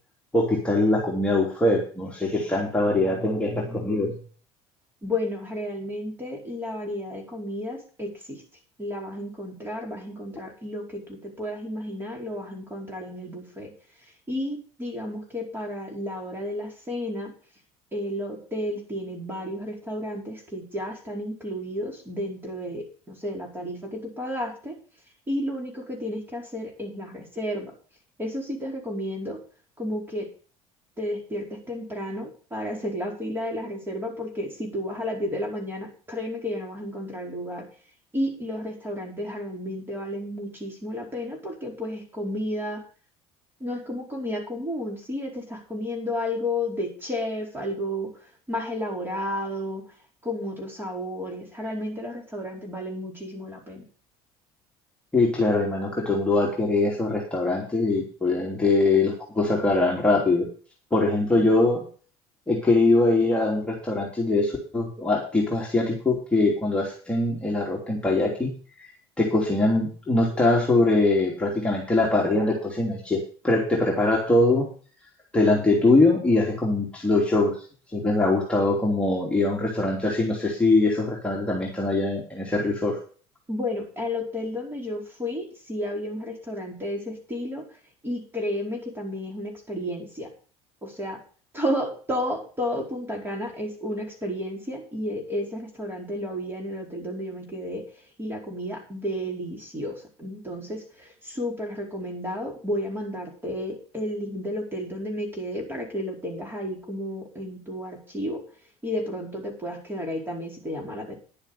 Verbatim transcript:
O quizás la comida buffet, no sé qué tanta variedad tenga estas comidas. Bueno, realmente la variedad de comidas existe. La vas a encontrar, vas a encontrar lo que tú te puedas imaginar, lo vas a encontrar en el buffet. Y digamos que para la hora de la cena, el hotel tiene varios restaurantes que ya están incluidos dentro de, no sé, la tarifa que tú pagaste y lo único que tienes que hacer es la reserva. Eso sí te recomiendo como que te despiertes temprano para hacer la fila de la reserva porque si tú vas a las diez de la mañana, créeme que ya no vas a encontrar lugar. Y los restaurantes realmente valen muchísimo la pena porque pues es comida, no es como comida común, ¿sí? Te estás comiendo algo de chef, algo más elaborado, con otros sabores. Realmente los restaurantes valen muchísimo la pena. Y claro, hermano, que todo el mundo va a querer esos restaurantes y obviamente los cupos se acabarán rápido. Por ejemplo, yo he querido ir a un restaurante de esos a- tipos asiáticos que cuando hacen el arroz tempayaki te cocinan, no está sobre prácticamente la parrilla donde cocina el chef, pre- te prepara todo delante tuyo y hace como un slow show. Siempre me ha gustado como ir a un restaurante así, no sé si esos restaurantes también están allá en, en ese resort. Bueno, al hotel donde yo fui, sí había un restaurante de ese estilo y créeme que también es una experiencia. O sea, todo, todo, todo Punta Cana es una experiencia y e- ese restaurante lo había en el hotel donde yo me quedé y la comida deliciosa. Entonces, súper recomendado. Voy a mandarte el link del hotel donde me quedé para que lo tengas ahí como en tu archivo y de pronto te puedas quedar ahí también si te llama la atención.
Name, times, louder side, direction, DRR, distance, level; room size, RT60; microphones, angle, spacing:
voice 1, 0.3-4.2 55.1-60.5 60.9-61.8 62.5-68.5 68.8-68.9 69.2-74.7 75.3-77.6 77.9-83.0, left 2 dB, 10° left, -2 dB, 3.1 m, -22 dB
voice 2, 5.0-8.4 8.8-13.7 14.0-17.3 17.9-24.8 25.3-27.7 28.2-29.4 29.8-30.3 31.0-37.7 38.1-42.8 43.6-49.9 50.2-53.8 83.5-87.6 88.0-90.3 90.8-91.2 91.5-97.9 98.2-108.4 108.8-111.2, left 1 dB, 15° right, 1 dB, 4.7 m, -32 dB
11.0 x 7.3 x 6.9 m, 0.40 s
supercardioid pair, 100°, 13 cm